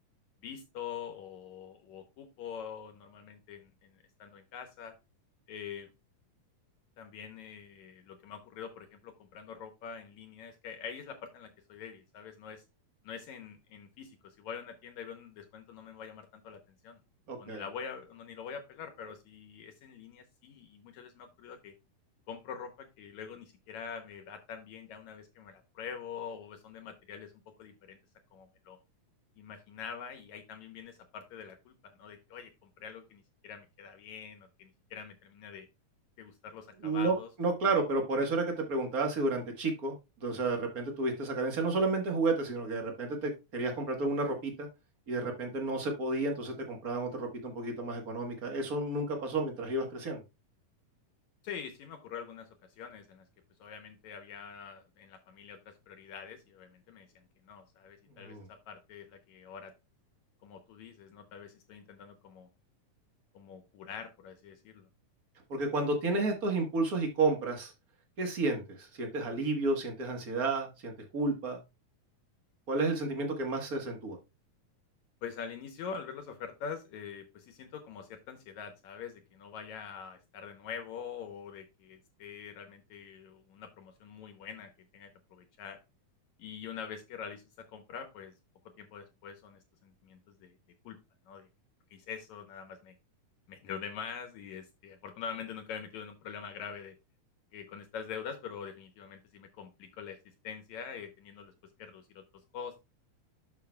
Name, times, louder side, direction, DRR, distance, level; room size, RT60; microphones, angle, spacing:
voice 1, 0.4-4.9 5.5-5.9 7.0-12.6 13.0-17.0 17.4-21.7 22.3-27.3 27.6-28.0 28.3-28.8 29.4-35.7 36.2-37.3 51.4-52.5 52.8-53.3 53.6-59.7 60.4-62.5 63.3-64.9 75.2-85.8 86.4-88.3 88.8-90.6 90.8-91.0 91.3-91.5 91.9-93.0 93.5-96.9 97.5-101.5 101.8-102.2 102.5-102.8, left 7 dB, 70° left, 6 dB, 2.0 m, -45 dB
voice 2, 17.3-17.6 36.8-39.9 40.2-44.7 45.1-50.2 58.2-58.5 65.5-67.7 68.2-71.6 72.7-74.2, right 3 dB, 65° right, 3 dB, 0.8 m, -31 dB
12.0 x 5.5 x 2.3 m, 0.26 s
omnidirectional pair, 3.8 m